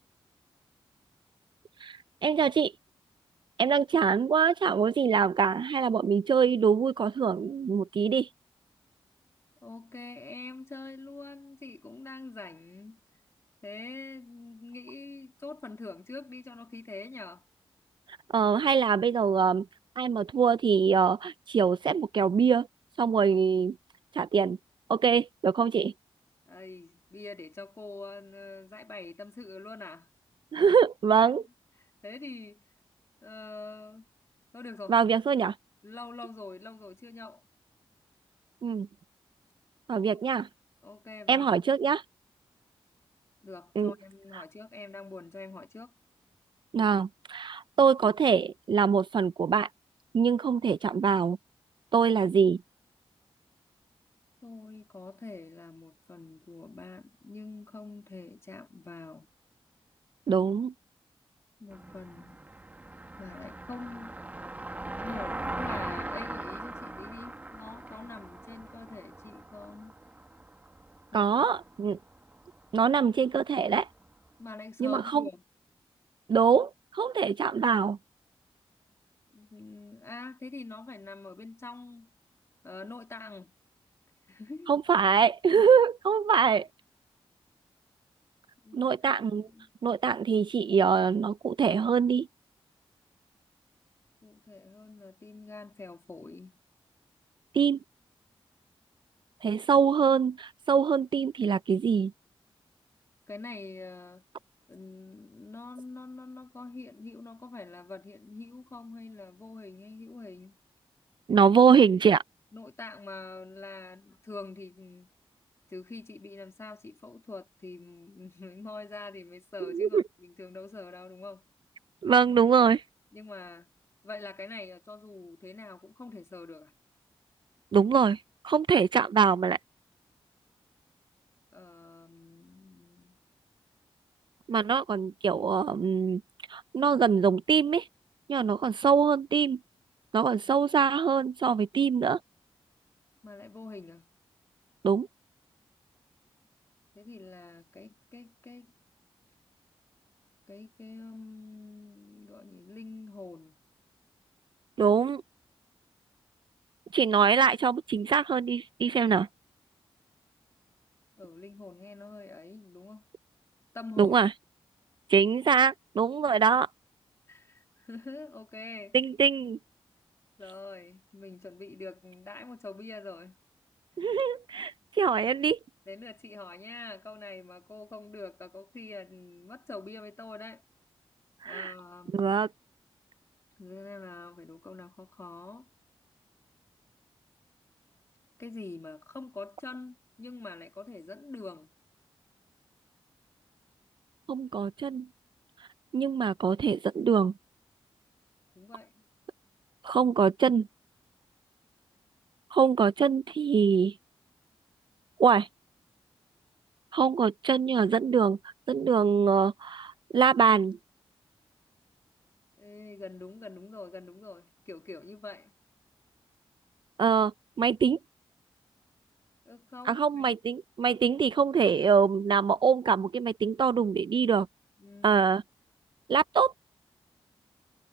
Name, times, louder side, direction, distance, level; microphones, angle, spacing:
voice 1, 2.2-2.7 3.6-8.3 18.3-19.6 20.0-22.7 23.0-23.7 24.2-24.6 24.9-25.9 30.5-31.4 34.9-35.5 38.6-38.9 39.9-40.5 41.3-42.0 43.8-43.9 44.3-44.4 46.7-49.7 50.1-51.4 51.9-52.6 60.3-60.7 71.1-72.0 72.7-73.9 74.8-75.3 76.3-78.0 84.7-86.7 88.7-89.5 89.8-92.3 97.5-97.8 99.4-102.1 111.3-112.2 119.7-120.0 122.0-122.8 127.7-128.2 128.4-129.6 134.5-136.2 136.5-137.9 138.3-139.6 140.1-142.2 144.8-145.1 154.8-155.2 156.9-159.3 164.0-164.3 165.1-166.7 168.9-169.6 174.0-175.6 181.4-181.7 182.1-182.5 194.3-195.1 195.9-197.3 199.8-200.7 202.5-203.9 205.2-205.5 206.9-208.4 208.7-210.8 217.0-217.3 217.6-218.0 219.9-224.5 225.0-225.4 226.1-226.5, right 6 dB, 55° right, 0.4 m, -24 dB
voice 2, 9.6-13.0 13.6-17.4 26.5-30.1 31.2-31.3 31.8-32.6 33.2-34.1 34.5-35.0 35.8-37.4 40.8-41.5 41.8-41.9 43.4-45.9 54.4-59.3 61.6-62.4 63.2-64.2 65.0-69.9 71.1-71.3 74.4-75.4 79.3-82.1 82.6-83.5 84.3-84.7 88.6-89.2 89.5-89.7 94.2-96.6 103.3-104.2 104.7-110.6 112.5-115.1 115.7-121.5 123.1-123.7 124.0-126.7 131.5-133.2 143.2-144.1 146.9-148.7 150.5-153.6 161.2-163.0 163.7-164.2 167.3-169.0 170.4-173.4 175.2-175.3 175.9-180.6 181.5-182.2 183.6-185.7 188.4-191.7 198.5-199.0 212.6-215.5 219.5-220.3 221.1-221.2 224.8-225.2, left 3 dB, 30° left, 2.2 m, -45 dB
Car passing by, 61.7-74.0, right 2 dB, 15° right, 1.0 m, -41 dB
wide cardioid pair, 140°, 10 cm